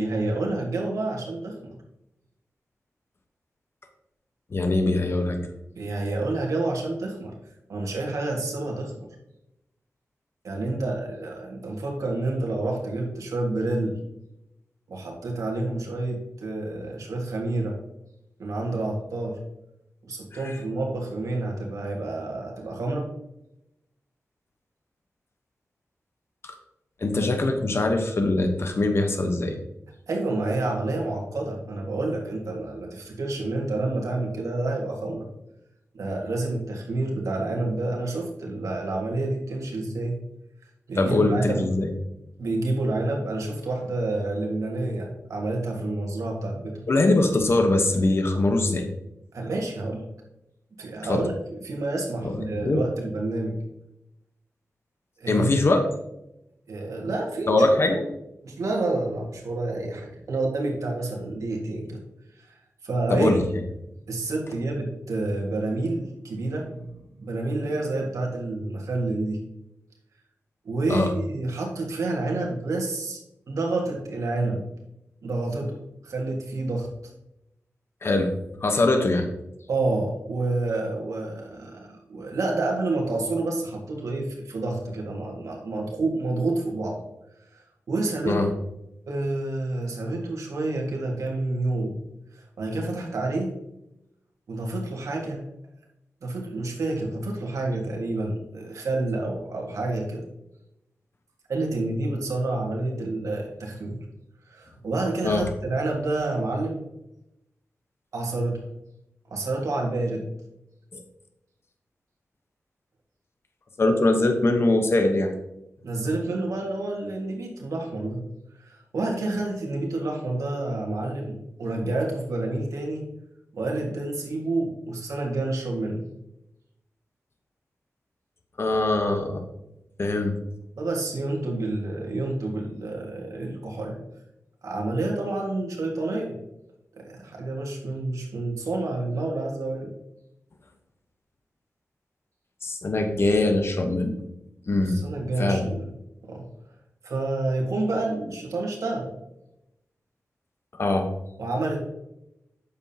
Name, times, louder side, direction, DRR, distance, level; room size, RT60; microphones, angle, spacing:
voice 1, 0.0-1.8 5.8-7.3 7.7-9.1 10.4-14.0 14.9-17.8 18.4-19.4 20.0-23.1 30.1-35.3 35.9-40.2 40.9-41.6 42.4-46.8 49.3-50.1 50.8-53.7 55.2-55.5 56.7-57.6 57.9-58.0 58.4-62.0 62.3-63.4 64.1-69.4 70.7-73.2 73.5-74.7 75.2-75.8 76.0-76.9 79.7-87.0 87.5-88.5 89.1-92.0 92.3-93.5 94.5-95.5 96.2-100.3 101.5-104.0 104.5-106.8 108.1-108.7 109.3-110.3 115.8-118.2 118.6-123.1 123.5-126.1 130.8-134.0 134.6-136.4 137.0-139.9 144.8-145.9 146.2-146.5 147.0-149.1 151.4-151.8, right 2 dB, 90° right, 0 dB, 1.9 m, -29 dB
voice 2, 4.5-5.4 20.3-20.5 26.4-26.5 27.0-29.6 41.0-41.9 46.9-48.9 51.1-51.2 52.2-52.3 52.6-52.8 55.3-55.8 57.5-58.0 63.1-63.4 70.9-71.1 78.0-78.3 78.6-79.3 88.2-88.5 105.2-105.4 110.9-111.0 113.8-115.3 128.6-129.4 130.0-130.4 142.6-144.2 144.7-145.0 145.4-145.6 150.7-151.1, left 2 dB, 50° left, 5 dB, 1.1 m, -22 dB
8.7 x 7.1 x 2.9 m, 0.85 s
wide cardioid pair, 90°, 5 cm